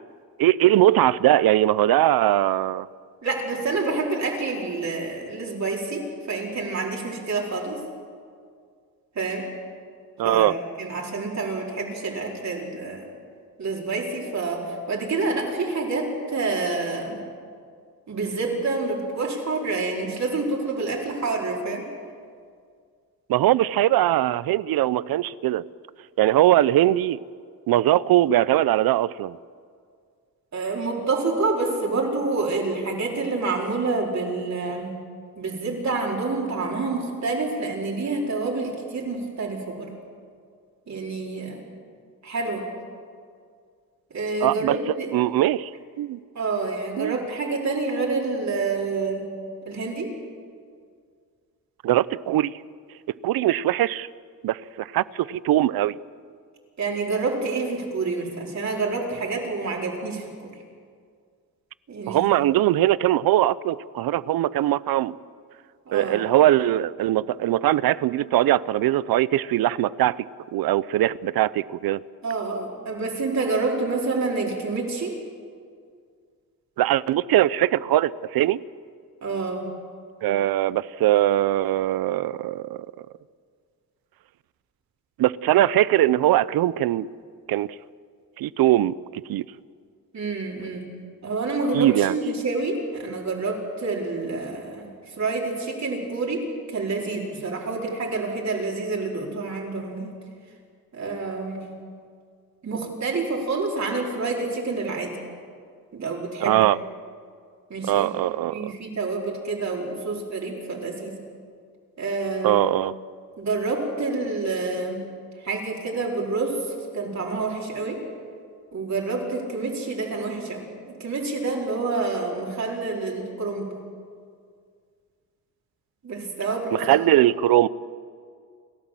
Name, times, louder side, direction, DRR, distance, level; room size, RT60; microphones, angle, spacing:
voice 1, 0.4-2.9 10.2-10.5 23.3-25.6 26.2-27.2 27.7-29.4 44.4-44.8 45.1-45.7 46.0-46.2 47.0-47.2 51.8-52.6 53.2-54.1 54.4-55.9 62.1-65.1 65.9-72.0 76.8-78.6 80.2-82.9 85.2-87.1 87.5-87.7 88.4-88.9 89.3-89.4 91.7-92.1 106.5-106.8 107.9-108.7 112.4-112.9 126.9-127.7, right 14 dB, 80° right, 20 dB, 0.6 m, -21 dB
voice 2, 3.2-7.8 9.1-9.5 10.2-13.1 13.6-17.2 18.1-21.9 30.5-34.9 35.4-39.9 40.9-41.6 42.2-42.7 44.1-45.1 46.3-49.3 49.6-50.1 56.8-60.5 61.9-62.3 65.9-66.2 72.2-75.1 79.2-79.7 90.1-90.8 91.2-100.1 100.9-101.6 102.6-105.2 105.9-106.6 107.7-108.1 108.5-111.2 112.0-112.7 113.4-115.0 115.4-118.0 118.7-123.7 126.0-127.0, right 3 dB, 50° right, -1 dB, 4.6 m, -28 dB
29.5 x 13.0 x 7.5 m, 2.1 s
cardioid pair, 115°, 36 cm